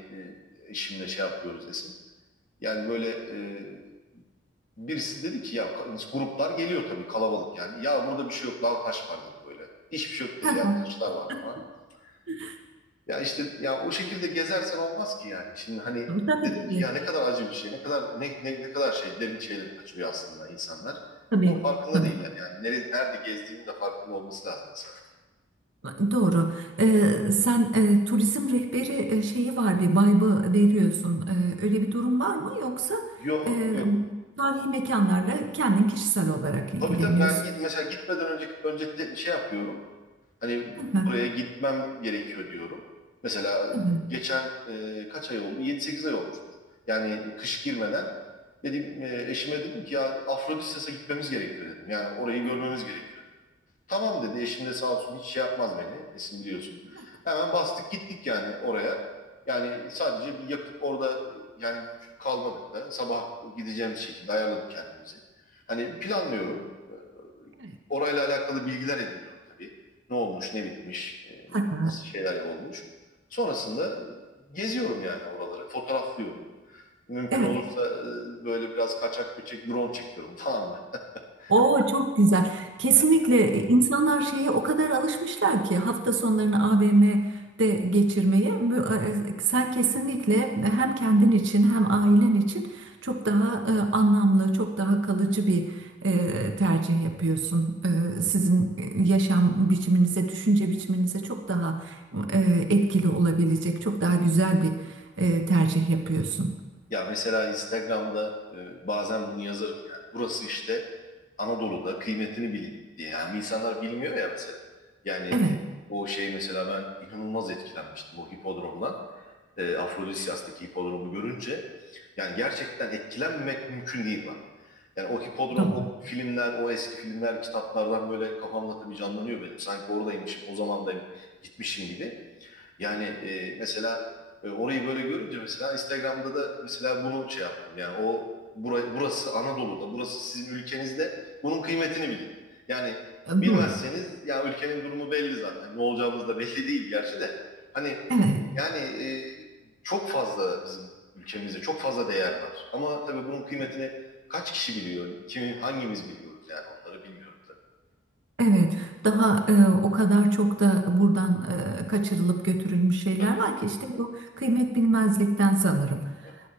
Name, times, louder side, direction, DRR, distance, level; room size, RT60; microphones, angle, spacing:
voice 1, 0.0-1.9 2.6-3.9 4.8-9.7 9.9-11.6 13.1-16.1 16.4-21.0 21.4-25.0 33.2-33.9 36.8-39.8 40.4-42.8 43.2-43.8 44.1-46.3 46.9-48.1 48.6-53.2 53.9-59.0 59.5-61.9 62.2-65.2 65.7-67.5 67.9-69.7 70.1-71.6 71.8-72.8 73.3-74.2 74.5-76.8 77.1-81.0 81.4-81.5 106.9-110.8 111.4-114.6 115.0-115.5 115.9-119.0 119.6-121.6 121.9-124.4 125.0-131.3 131.6-132.1 132.4-134.0 134.4-138.2 138.5-141.1 141.4-142.2 142.7-143.0 143.3-147.3 147.7-148.0 148.3-149.4 149.8-153.9 154.3-157.3, left 1 dB, 45° left, 2 dB, 1.6 m, -31 dB
voice 2, 10.4-10.8 12.3-12.5 16.1-16.9 21.3-21.6 21.9-22.1 25.8-33.0 33.5-34.0 34.4-37.3 40.8-41.1 43.7-44.0 67.6-67.7 71.5-72.0 77.3-77.5 81.5-87.2 87.6-95.7 96.0-104.8 105.2-106.6 115.3-115.6 125.6-125.7 143.3-143.7 148.1-148.4 158.4-164.1 164.4-166.0, right 2 dB, 80° right, 4 dB, 1.3 m, -23 dB
18.5 x 11.5 x 3.4 m, 1.2 s
head